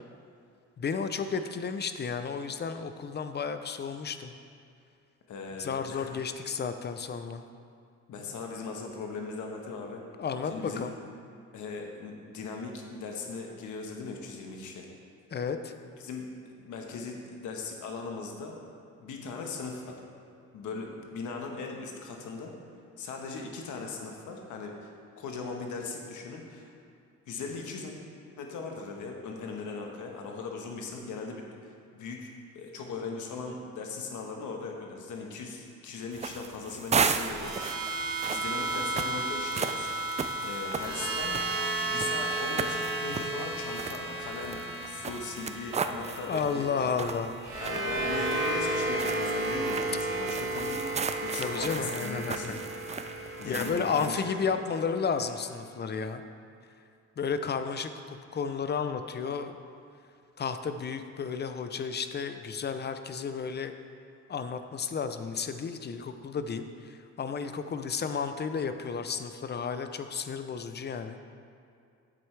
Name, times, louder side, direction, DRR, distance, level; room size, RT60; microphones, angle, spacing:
voice 1, 0.8-4.3 5.6-7.4 10.2-10.9 15.3-15.7 46.3-47.3 51.4-52.6 53.4-56.2 57.2-59.6 60.4-63.7 64.3-71.2, left 6 dB, 35° left, 9 dB, 0.6 m, -32 dB
voice 2, 5.3-6.2 8.1-10.0 10.5-10.9 11.5-14.9 16.0-18.6 19.0-20.0 20.5-22.5 23.0-26.7 27.3-27.9 28.4-32.3 32.5-37.5 38.3-39.9 40.4-41.4 41.9-47.2 47.6-52.6 53.4-54.4, left 4 dB, 80° left, 2 dB, 1.3 m, -39 dB
sound 1, 36.1-54.1, right 6 dB, 25° right, 0.3 m, -36 dB
sound 2, 37.2-55.4, right 2 dB, 70° right, 2.3 m, -33 dB
9.6 x 7.8 x 3.3 m, 2.4 s
cardioid pair, 90°, 30 cm